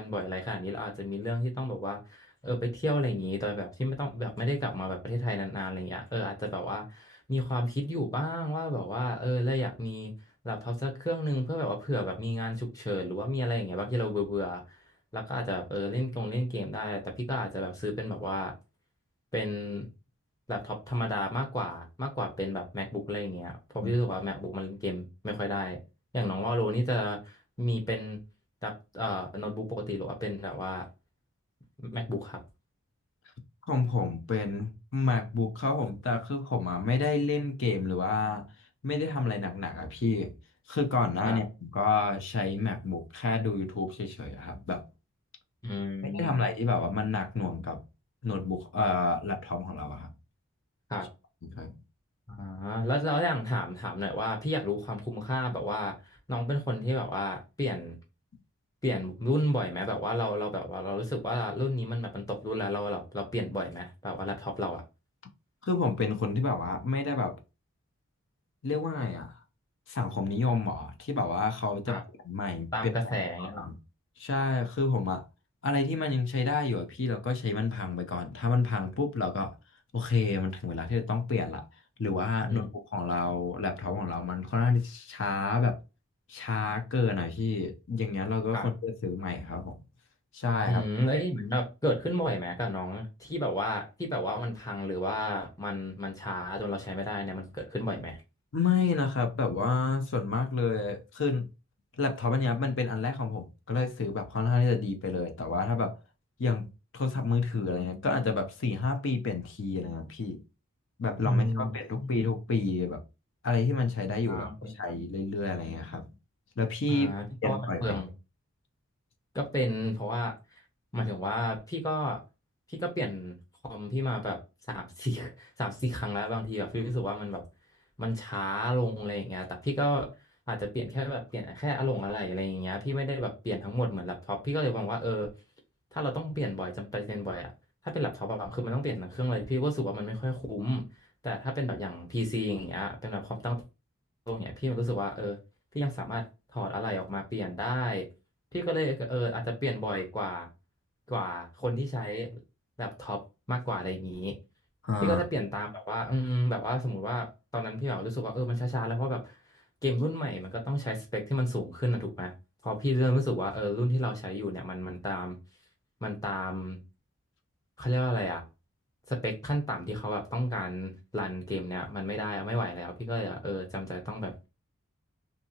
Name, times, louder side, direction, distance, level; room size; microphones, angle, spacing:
voice 1, 0.0-10.1 10.4-14.8 15.1-18.5 19.3-19.9 20.5-25.8 26.1-28.2 28.6-30.9 31.9-32.4 41.3-41.4 45.6-46.4 50.9-51.1 52.3-56.0 56.3-58.0 58.8-64.8 71.9-72.0 72.7-73.8 82.4-82.6 88.5-88.7 90.6-98.2 111.2-112.3 114.3-114.7 116.9-118.1 119.3-120.3 120.9-122.2 122.7-123.4 123.7-124.4 124.7-127.4 128.0-130.1 130.5-135.3 135.9-137.5 137.8-140.8 141.2-143.6 144.3-145.4 145.7-146.2 146.5-148.1 148.5-150.5 151.1-152.4 152.8-153.2 153.5-154.3 155.0-159.4 159.8-162.3 162.6-165.4 166.0-166.8 167.8-168.4 169.1-174.5, left 1 dB, 15° left, 0.6 m, -32 dB
voice 2, 33.7-38.4 38.8-40.4 40.7-44.8 46.1-47.8 48.2-50.1 51.5-51.7 65.6-67.4 68.6-69.3 69.9-72.0 72.2-72.9 73.4-73.7 74.2-75.2 75.6-79.5 79.9-81.6 82.0-85.8 86.3-89.8 90.3-90.8 98.5-101.5 102.0-106.0 106.4-110.4 111.0-113.0 113.4-116.0 116.6-117.1 117.4-118.0 154.8-155.2, left 4 dB, 60° left, 0.5 m, -29 dB
2.7 x 2.6 x 2.7 m
head